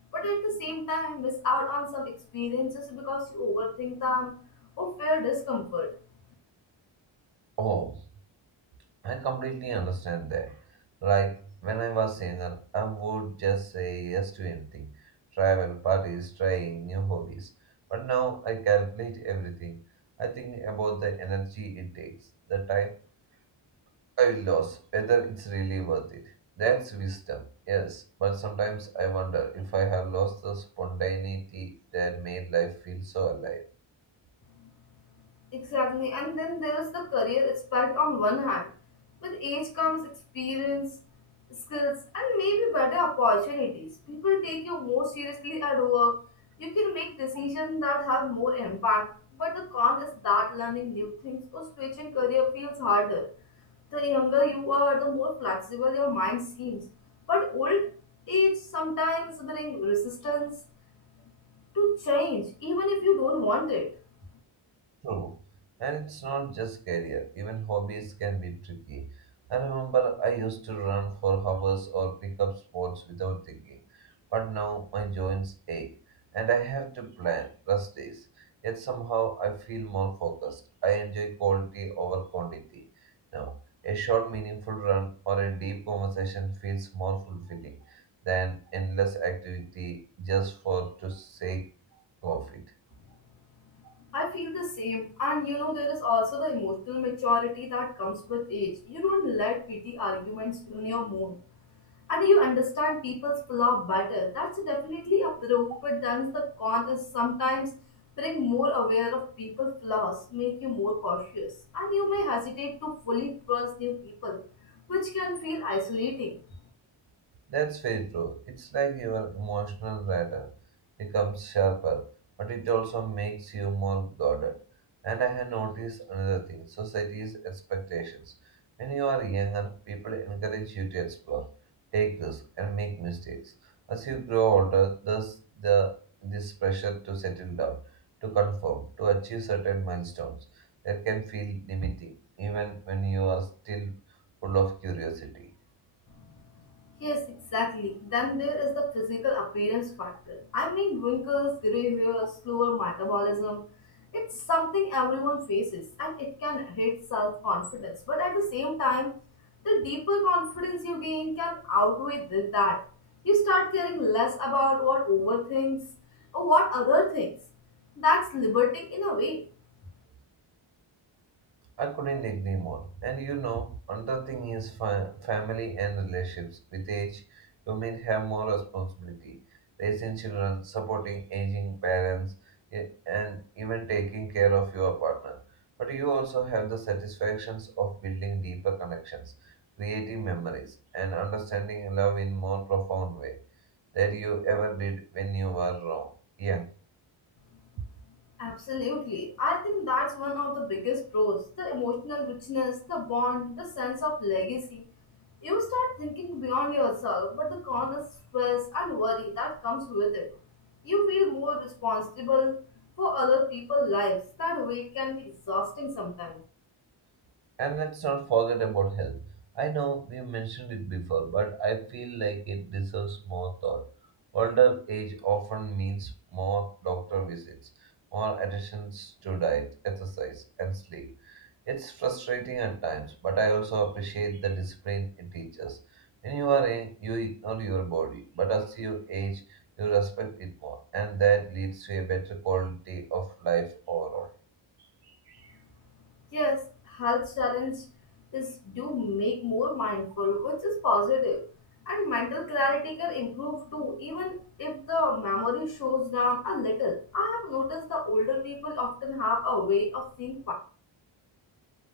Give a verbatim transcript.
but at the same time miss out on some experiences because you overthink them or fear discomfort. Oh, I completely understand that. Like when I was younger, I would just say yes to anything travel, parties, trying new hobbies. But now I calculate everything. I think about the energy it takes, the time I will lose, whether it's really worth it. That's wisdom, yes, but sometimes I wonder if I have lost the spontaneity that made life feel so alive. Exactly, and then there's the career aspect on one hand. With age comes experience, skills, and maybe better opportunities. People take you more seriously at work. You can make decisions that have more impact. But the con is that learning new things or switching career feels harder. The younger you are, the more flexible your mind seems. But old age sometimes bring resistance to change, even if you don't want it. True. And it's not just career, even hobbies can be tricky. I remember I used to run for hours or pick up sports without thinking. But now my joints ache and I have to plan rest days. Yet somehow I feel more focused. I enjoy quality over quantity. Now, a short meaningful run or a deep conversation feels more fulfilling than endless activity just for to sake of it. I feel the same, and you know, there is also the emotional maturity that comes with age. You don't let petty arguments ruin your mood, and you understand people's flaw better. That's definitely a pro, but then the con is sometimes being more aware of people's flaws, make you more cautious, and you may hesitate to fully trust new people, which can feel isolating. That's very true. It's like your emotional radar becomes sharper, but it also makes you more guarded. And I have noticed another thing society's expectations. When you are younger, people encourage you to explore, take risks, and make mistakes. As you grow older, there's the, this pressure to settle down, to conform, to achieve certain milestones that can feel limiting, even when you are still full of curiosity. Yes, exactly. Then there is the physical appearance factor. I mean, wrinkles, gray hair, slower metabolism. It's something everyone faces and it can hit self confidence. But at the same time, the deeper confidence you gain can outweigh th- that. You start caring less about what overthinks or what other things. That's liberating in a way. I couldn't agree more. And you know, another thing is fa- family and relationships. With age, you may have more responsibility, raising children, supporting aging parents, e- and even taking care of your partner. But you also have the satisfactions of building deeper connections, creating memories, and understanding love in more profound way that you ever did when you were wrong. Yeah. Absolutely. I think that's one of the biggest pros. The emotional richness, the bond, the sense of legacy. You start thinking beyond yourself, but the con is stress and worry that comes with it. You feel more responsible for other people's lives. That weight can be exhausting sometimes. And let's not forget about health. I know we mentioned it before, but I feel like it deserves more thought. Older age often means more doctor visits, more attention to diet, exercise, and sleep. It's frustrating at times, but I also appreciate the discipline it teaches. When you are young, you ignore your body, but as you age, you respect it more, and that leads to a better quality of life overall. Yes, health challenge is do make more mindful, which is positive, and mental clarity can improve too, even if the memory shows down a little. I have noticed the older people often have a way of seeing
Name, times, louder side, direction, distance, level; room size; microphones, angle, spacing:
voice 1, 0.1-4.4 4.8-5.9 35.5-38.7 39.2-40.9 41.7-46.2 46.6-53.3 53.9-56.8 57.3-57.9 58.3-60.5 61.7-63.9 94.1-101.4 102.1-107.7 108.2-114.4 114.9-116.4 147.0-153.6 154.1-159.1 159.6-162.8 163.2-165.8 166.3-167.3 168.0-169.4 198.4-204.8 205.4-208.0 208.3-210.3 210.8-212.6 213.0-216.4 246.3-247.8 248.3-251.4 251.9-260.5, left 3 dB, 40° left, 0.7 m, -28 dB
voice 2, 7.6-8.0 9.0-10.6 11.0-15.0 15.3-17.5 17.9-19.8 20.2-22.2 22.5-23.0 24.2-26.3 26.6-33.6 65.0-65.3 65.8-69.1 69.5-73.8 74.3-75.9 76.3-78.2 78.6-82.8 83.3-83.6 83.8-91.7 92.2-92.6 117.5-120.5 121.0-122.1 122.4-124.6 125.0-128.3 128.8-131.5 131.9-133.4 133.9-137.8 138.2-140.4 140.8-143.9 144.4-145.5 171.8-179.4 179.8-182.3 182.7-185.4 185.8-189.3 189.8-193.4 193.9-196.1 196.4-196.7 217.6-219.2 219.5-223.8 224.3-227.6 228.1-235.8 236.2-244.3 245.1-245.5, right 6 dB, 55° right, 0.5 m, -30 dB
2.4 x 2.1 x 3.1 m
wide cardioid pair, 130°, 48 cm